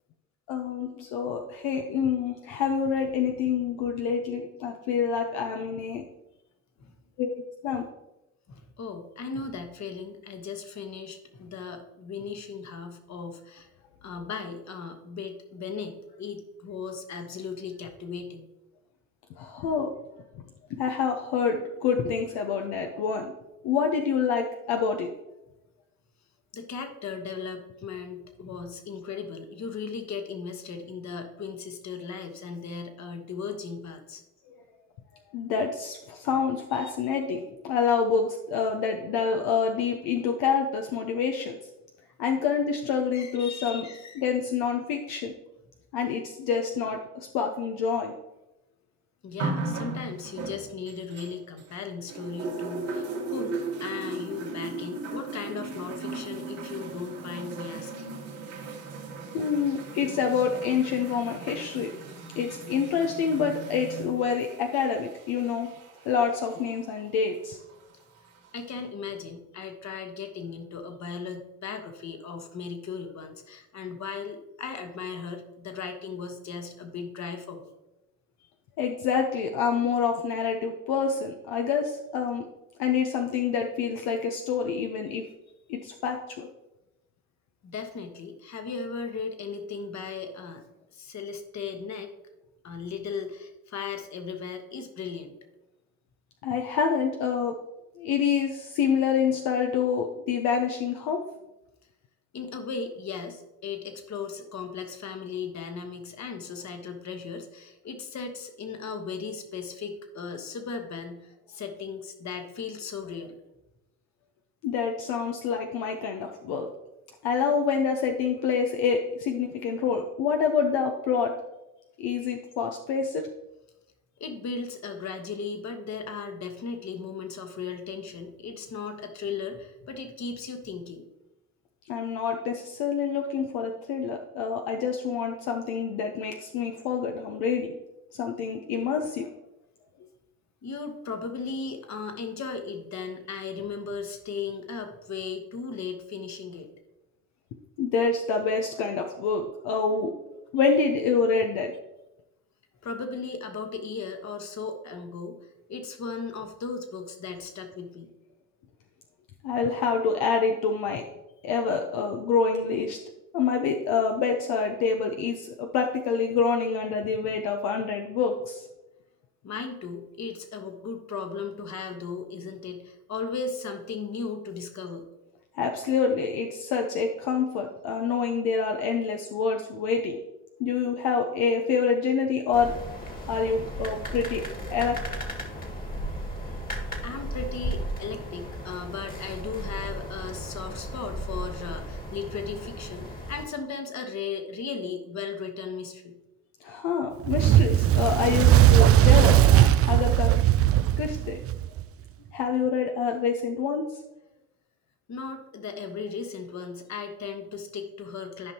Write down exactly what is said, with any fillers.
Um, so, hey, mm, have you read anything good lately? I feel like I'm in a reading slump. Oh, I know that feeling. I just finished the finishing half of uh, by uh, Bette Bennett. It was absolutely captivating. Oh, I have heard good things about that one. What did you like about it? The character development was incredible. You really get invested in the twin sister lives and their uh, diverging paths. That sounds fascinating. I love books uh, that delve uh, deep into characters' motivations. I'm currently struggling through some dense non-fiction, and it's just not sparking joy. Yeah, sometimes you just need a really compelling story to hook uh, you back in. What kind of nonfiction, if you don't mind me asking? Hmm, it's about ancient Roman history. It's interesting, but it's very academic, you know, lots of names and dates. I can imagine. I tried getting into a bio- biography of Marie Curie once, and while I admire her, the writing was just a bit dry for me. Exactly, I'm more of narrative person. I guess um, I need something that feels like a story, even if it's factual. Definitely. Have you ever read anything by uh, Celeste Neck? Uh, Little Fires Everywhere is brilliant. I haven't. Uh, it is similar in style to The Vanishing Half. In a way, yes, it explores complex family dynamics and societal pressures. It sets in a very specific uh, suburban settings that feel so real. That sounds like my kind of book. I love when the setting plays a significant role. What about the plot? Is it fast paced? It builds uh, gradually, but there are definitely moments of real tension. It's not a thriller, but it keeps you thinking. I'm not necessarily looking for a thriller. Uh, I just want something that makes me forget I'm reading, something immersive. You'd probably uh, enjoy it then. I remember staying up way too late finishing it. That's the best kind of book. Oh, when did you read that? Probably about a year or so ago. It's one of those books that stuck with me. I'll have to add it to my ever uh, growing list. My be- uh, bedside table is practically groaning under the weight of one hundred books. Mine too. It's a good problem to have, though, isn't it? Always something new to discover. Absolutely, it's such a comfort uh, knowing there are endless words waiting. Do you have a favorite genre or are you uh, pretty elect- I'm pretty eclectic, uh, but I do have a soft spot for uh, literary fiction and sometimes a re- really well written mystery. Huh, mysteries. Uh, I used to devour Agatha Christie. Have you read her recent ones? Not the every recent ones, I tend to stick to her classics.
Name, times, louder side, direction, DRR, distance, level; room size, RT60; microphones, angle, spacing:
voice 1, 0.5-6.0 7.2-7.3 7.6-7.8 19.4-19.9 20.8-23.3 23.6-25.1 35.3-41.6 42.2-43.8 44.2-45.3 45.9-48.1 59.3-61.9 62.4-65.7 66.1-67.6 78.8-82.5 82.8-85.2 85.7-86.5 96.4-97.6 98.0-101.2 114.6-116.7 117.2-121.3 122.0-123.3 131.9-137.7 138.1-139.3 147.8-150.1 150.5-151.7 159.4-161.0 161.4-163.0 163.3-168.7 175.5-180.2 180.6-182.8 183.3-184.4 184.7-185.0 185.5-185.6 196.6-200.3 201.0-201.4 202.3-203.8, left 6 dB, 70° left, 4 dB, 0.8 m, -27 dB
voice 2, 8.5-13.7 14.0-18.5 26.5-34.2 36.8-36.9 43.1-44.2 49.2-58.1 68.5-77.7 87.6-90.6 90.9-92.1 92.6-95.3 102.3-113.4 124.2-131.0 140.6-146.7 152.8-158.1 169.4-175.1 187.0-196.2 205.1-208.5, left 5 dB, 45° left, 6 dB, 1.4 m, -37 dB
sound 1, 49.4-51.8 52.1-66.8 67.7-67.8, right 3 dB, 85° right, 2.1 m, -37 dB
sound 2, 182.5-193.4, equal, 20° left, 1.7 m, -35 dB
Fire, 197.2-201.8, right 12 dB, 40° right, 0.4 m, -18 dB
12.5 x 5.3 x 2.9 m, 0.94 s
supercardioid pair, 70°, 39 cm